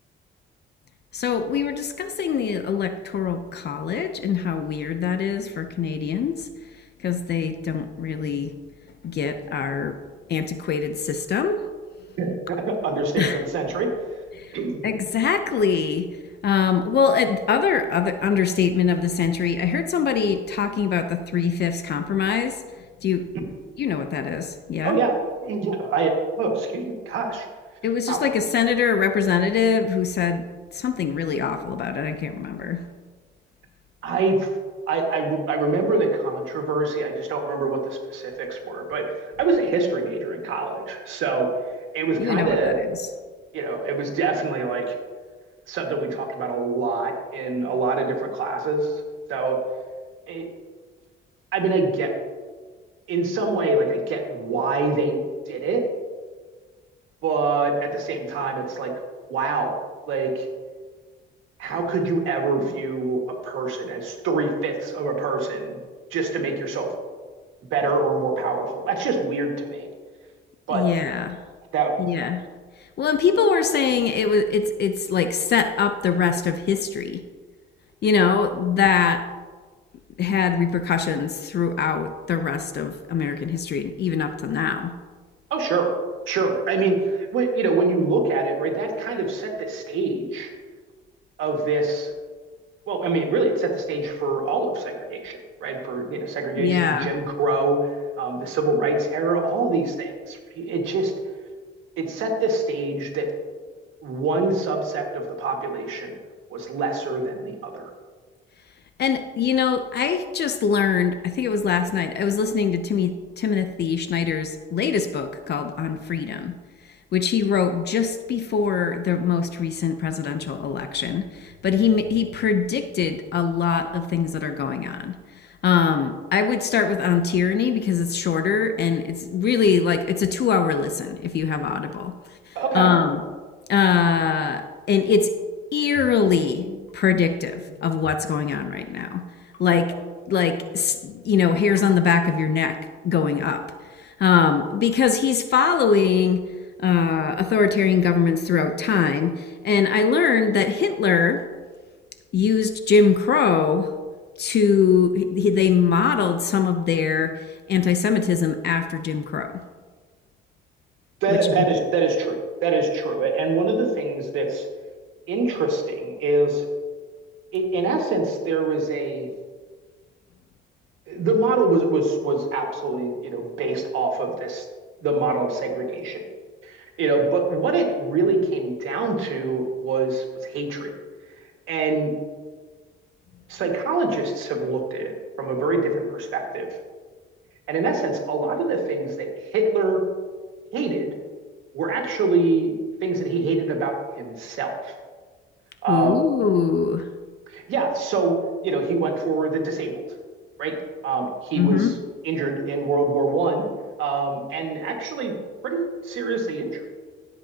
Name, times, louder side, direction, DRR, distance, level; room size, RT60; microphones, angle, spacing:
voice 1, 1.1-6.5 7.0-8.5 9.0-10.0 10.3-11.6 13.2-13.4 14.3-14.5 14.8-16.1 16.4-22.6 23.0-23.3 23.8-25.0 27.8-30.4 30.7-32.8 42.2-42.7 70.7-71.4 72.0-72.4 73.0-77.2 78.0-79.2 80.2-84.9 96.6-97.1 109.0-116.6 117.1-132.1 132.7-133.2 133.7-135.3 135.7-136.7 136.9-139.2 139.6-139.9 140.3-142.8 143.0-143.6 144.0-146.4 146.8-151.4 152.3-153.9 154.4-159.6 161.3-161.4 195.9-197.1 201.6-201.9, left 6 dB, 55° left, 8 dB, 0.7 m, -22 dB
voice 2, 12.2-13.9 14.5-14.9 24.8-25.2 25.4-27.5 28.1-28.2 34.0-34.5 34.9-41.5 41.9-42.8 43.5-45.0 45.7-49.0 49.3-49.6 50.3-50.5 51.5-52.1 53.1-55.2 55.5-55.8 57.2-58.9 59.3-59.7 60.1-60.5 61.6-65.8 66.1-66.9 67.7-69.9 70.7-70.8 71.7-71.9 85.5-85.9 86.3-90.5 91.4-92.1 92.9-101.1 102.0-103.3 104.0-106.1 106.5-107.9 132.6-132.9 161.2-164.7 165.3-166.6 167.5-169.3 171.1-174.6 175.0-176.2 176.6-180.9 181.7-182.1 183.5-186.8 187.7-190.0 190.7-191.1 191.7-192.7 193.0-194.9 195.8-196.1 197.5-198.3 198.6-200.0 200.6-200.8 201.0-201.9 202.2-203.7 204.0-205.3 205.6-206.8, right 3 dB, 80° right, 1 dB, 1.9 m, -24 dB
sound 1, 135.8-136.3 136.6-136.9 137.7-138.2 138.5-138.8 139.5-140.0 140.4-140.7 141.4-141.8 142.2-142.6, left 5 dB, 80° left, 2.4 m, -40 dB
15.5 x 8.0 x 2.8 m, 1.5 s
cardioid pair, 90°, 20 cm